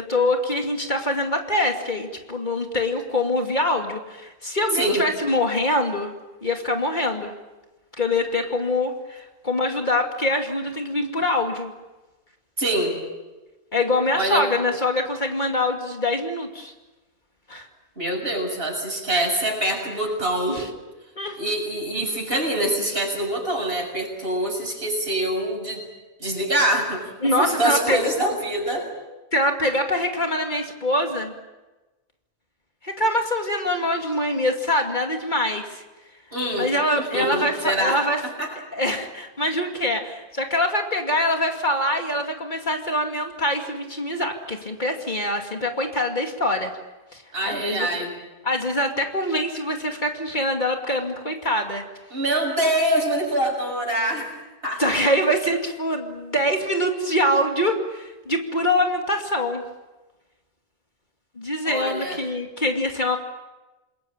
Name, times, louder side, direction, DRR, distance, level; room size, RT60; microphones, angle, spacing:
voice 1, 0.0-6.1 6.4-7.3 8.0-11.7 13.7-16.7 17.5-17.7 20.5-20.7 21.2-21.4 27.2-28.1 29.3-31.3 32.8-35.8 36.6-38.2 38.7-46.7 47.1-47.9 48.4-51.8 54.8-59.6 61.4-63.2, left 1 dB, 45° left, 3 dB, 2.7 m, -24 dB
voice 2, 12.6-13.0 14.2-14.5 18.0-20.6 21.4-25.8 26.2-28.9 36.3-36.7 37.0-38.0 38.2-38.5 47.3-48.1 52.1-54.3 54.6-54.8 61.7-62.2, right 1 dB, 60° right, 1 dB, 7.3 m, -25 dB
28.5 x 21.0 x 8.9 m, 1.1 s
omnidirectional pair, 1.1 m